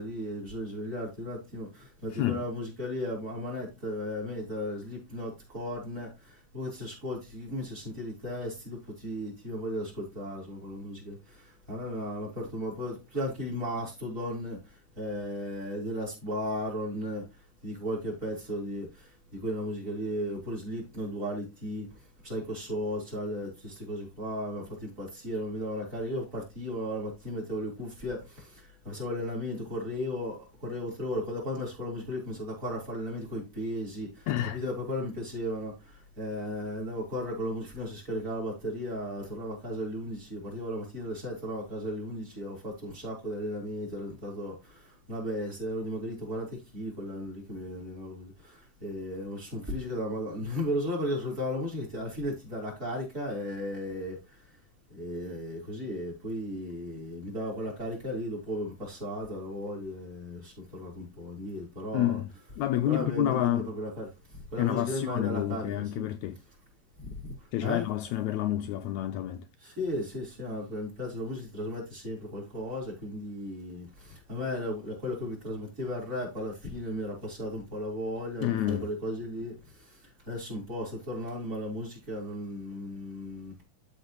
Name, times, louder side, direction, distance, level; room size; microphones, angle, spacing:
voice 1, 0.0-1.7 2.0-6.1 6.5-11.2 11.7-14.6 15.0-17.2 17.6-18.9 19.4-21.9 22.2-28.2 28.9-34.1 34.5-35.7 36.2-44.5 45.1-48.3 48.8-54.2 54.9-62.2 62.9-64.1 64.5-66.1 67.0-67.3 67.6-67.8 69.6-73.9 74.3-79.5 80.3-83.5, equal, 25° right, 3.9 m, -35 dB
voice 2, 34.3-34.6 61.9-62.3 62.6-63.7 64.6-66.4 67.5-69.5 78.4-78.9, left 13 dB, 85° left, 1.6 m, -29 dB
12.5 x 5.0 x 3.0 m
omnidirectional pair, 3.8 m